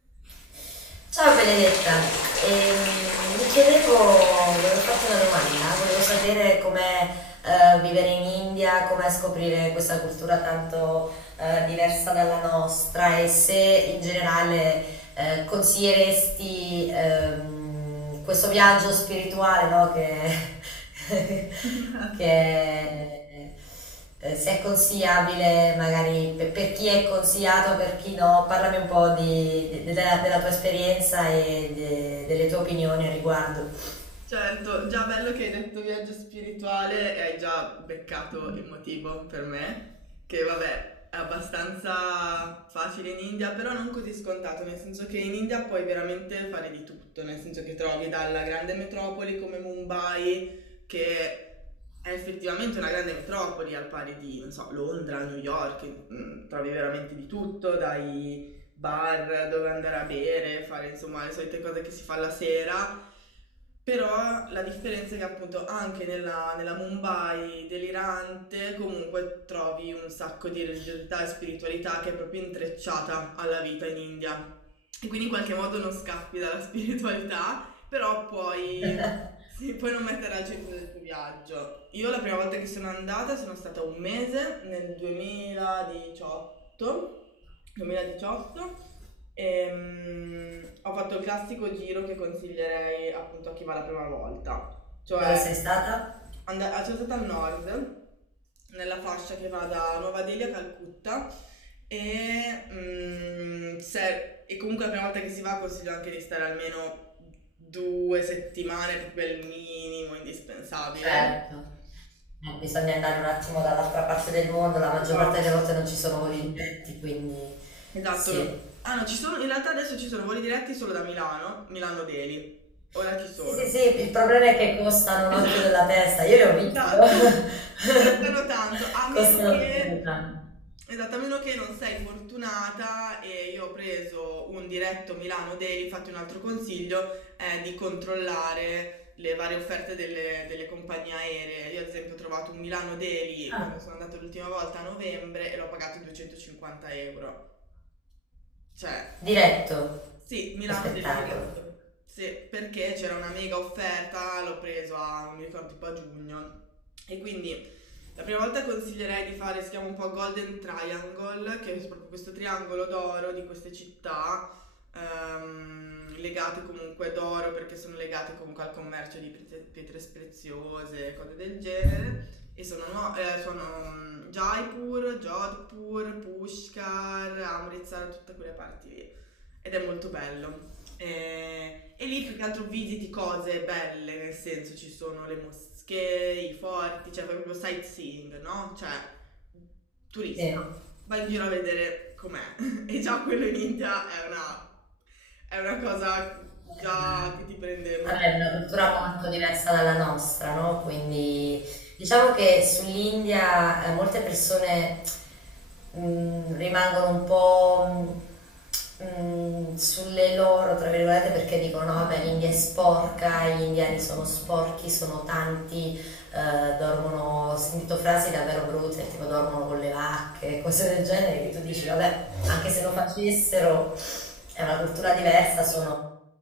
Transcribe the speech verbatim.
Ciao Benedetta. Ehm, mi chiedevo, volevo farti una domanda, volevo sapere com'è eh, vivere in India, com'è scoprire questa cultura tanto eh, diversa dalla nostra e se in generale eh, consiglieresti ehm, questo viaggio spirituale, no, che, che eh, se è consigliabile magari per, per chi è consigliato, per chi no, parlami un po' di- di- della, della tua esperienza e de- delle tue opinioni al riguardo. Certo, già bello che hai detto viaggio spirituale e hai già beccato il motivo per me, che vabbè è abbastanza facile in India, però non così scontato, nel senso che in India puoi veramente fare di tutto, nel senso che trovi dalla grande metropoli come Mumbai, che è effettivamente una grande metropoli al pari di, non so, Londra, New York, mm, trovi veramente di tutto, dai bar dove andare a bere, fare insomma le solite cose che si fa la sera, però la differenza è che appunto anche nella, nella Mumbai delirante comunque trovi un sacco di religiosità e spiritualità che è proprio intrecciata alla vita in India. E quindi in qualche modo non scappi dalla spiritualità, però puoi, sì, puoi non mettere al centro del tuo viaggio. Io la prima volta che sono andata sono stata un mese nel duemiladiciotto, duemiladiciotto e ho fatto il classico giro che consiglierei appunto a chi va la prima volta, Dove sei cioè stata? and- sono stata al nord, nella fascia che va da Nuova Delhi a Calcutta e, mm, se- e comunque la prima volta che si va consiglio anche di stare almeno due settimane, proprio il minimo indispensabile. Certo. Eh, bisogna andare un attimo dall'altra parte del mondo, la maggior parte delle Esatto. volte non ci sono voli diretti, quindi Esatto, no. sì. Ah no, ci sono, in realtà adesso ci sono voli diretti solo da Milano, Milano-Delhi. Ora ci Sì, sì, sono. sì, il problema è che costano un occhio della Esatto, testa, io li ho visti, esatto, costano tanto, a meno costano che, tanto. esatto, a meno che non sei fortunata e io ho preso un diretto Milano-Delhi, infatti un altro consiglio è di controllare le varie offerte delle, delle compagnie aeree. Io ad esempio ho trovato un Milano-Delhi quando Ah, sono andata l'ultima volta a novembre e l'ho pagato duecentocinquanta euro. Cioè, diretto, sì, che Milano del spettacolo. diretto. Sì, perché c'era una mega offerta, l'ho preso a, non mi ricordo, tipo a giugno. E quindi la prima volta consiglierei di fare, si chiama un po' Golden Triangle, che è proprio questo triangolo d'oro di queste città, ehm, legate comunque d'oro perché sono legate comunque al commercio di pietre, pietre preziose, cose del genere. E sono, no- eh, sono mm, Jaipur, Jodhpur, Pushkar, Amritsar, tutte quelle parti lì. Ed è molto bello. E, e lì più che altro visiti cose belle, nel senso ci sono le moschee, i forti, cioè fai proprio sightseeing, no? Cioè, turista, Sì. vai in giro a vedere com'è. E già quello in India è una, è una cosa già che ti prende Vabbè, è molto. una cultura molto diversa dalla nostra, no? Quindi diciamo che sull'India eh, molte persone mm, rimangono un po' mm, sulle loro, tra virgolette, perché dicono no, vabbè, l'India è sporca, gli indiani sono sporchi, sono tanti, eh, dormono, ho sentito frasi davvero brutte, tipo dormono con le vacche, cose del genere, che tu dici, vabbè, anche se lo facessero, è una cultura diversa, sono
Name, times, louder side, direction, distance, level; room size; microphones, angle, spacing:
voice 1, 0.5-21.8 22.2-34.0 38.4-38.6 78.8-79.2 95.2-96.1 111.0-111.3 112.4-117.9 118.3-118.4 123.5-128.3 128.7-130.3 143.5-143.7 149.2-150.0 150.7-151.4 171.8-172.0 190.4-190.6 196.7-197.3 198.1-205.2 205.9-208.3 208.7-225.9, equal, 5° right, 0.5 m, -23 dB
sound 1, 1.3-6.2, left 2 dB, 70° left, 0.6 m, -27 dB
voice 2, 21.6-22.2 34.3-39.8 40.3-40.8 41.1-50.6 50.9-51.3 52.0-58.4 58.8-63.3 63.9-74.5 75.0-79.0 79.6-86.5 86.8-87.1 87.8-88.7 89.4-94.6 95.1-95.4 96.5-97.9 98.7-106.9 107.2-107.3 107.6-111.3 111.9-112.1 112.7-112.8 115.0-115.7 117.9-118.5 118.8-122.4 122.9-123.7 125.3-125.7 126.7-127.3 128.0-129.9 130.9-147.3 148.8-149.1 150.3-151.7 152.1-156.5 157.1-164.4 164.9-172.2 172.6-178.1 178.4-179.0 179.6-180.6 181.0-181.7 182.0-185.6 185.9-189.0 189.5-189.6 190.1-190.7 191.1-194.6 195.1-198.2 200.4-200.8 221.4-222.1 225.0-225.1 225.8-225.9, right 2 dB, 60° right, 0.3 m, -32 dB
2.7 x 2.1 x 2.2 m
head